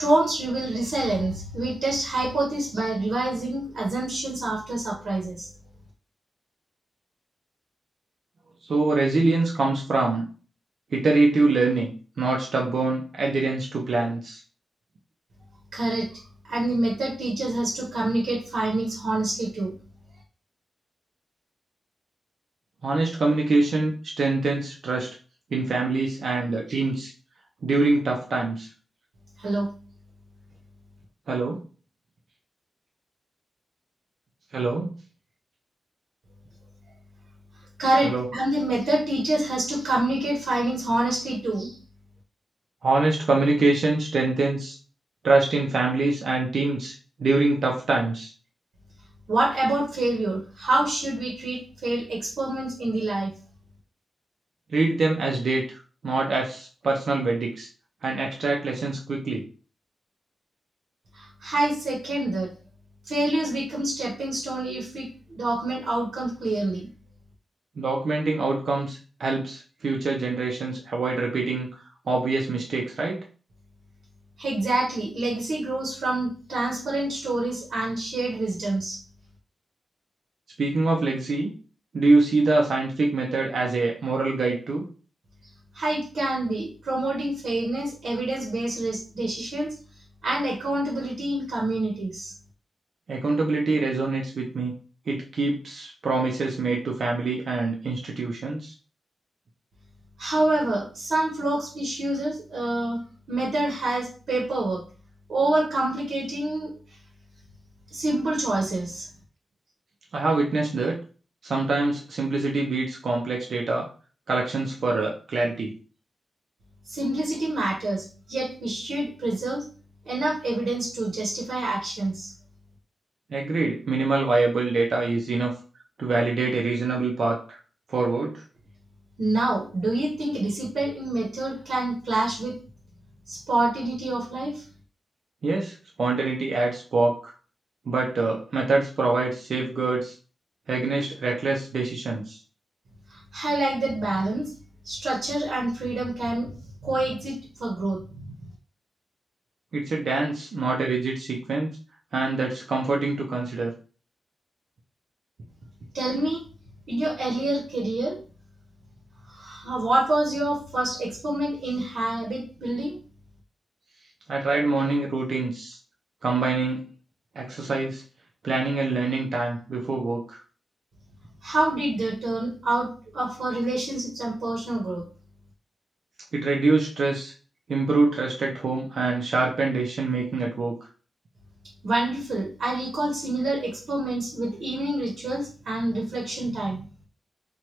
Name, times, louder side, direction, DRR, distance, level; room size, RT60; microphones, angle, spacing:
voice 1, 0.0-5.5 15.7-19.7 29.4-29.7 37.8-41.8 49.3-53.3 61.1-62.5 63.0-66.9 74.4-79.0 85.7-89.7 90.2-92.3 100.2-103.0 103.3-104.8 105.3-106.7 107.9-109.1 116.9-119.6 120.0-122.3 129.2-132.5 133.3-134.6 143.1-144.5 144.8-146.5 146.8-148.3 155.9-156.4 156.9-158.2 159.3-163.0 171.4-175.0 181.8-186.8, right 2 dB, 85° right, -2 dB, 0.8 m, -27 dB
voice 2, 8.7-10.2 10.9-11.9 12.2-14.4 22.8-25.1 25.5-27.1 27.6-28.7 31.3-31.6 34.5-34.9 38.0-38.2 42.8-44.8 45.2-48.3 54.7-57.7 58.0-59.4 67.8-71.7 72.1-73.2 80.6-81.5 81.9-84.9 93.1-94.7 95.1-98.7 110.1-111.0 111.4-113.9 114.3-115.7 123.3-125.5 126.0-127.6 127.9-128.4 135.4-137.3 137.9-140.2 140.7-142.4 149.7-151.7 152.1-153.7 164.3-165.8 166.2-166.9 167.4-168.0 168.4-170.4 176.3-177.3 177.7-180.9, right 3 dB, 70° right, 0 dB, 0.4 m, -25 dB
3.0 x 2.2 x 2.9 m, 0.38 s
wide cardioid pair, 135°, 0 cm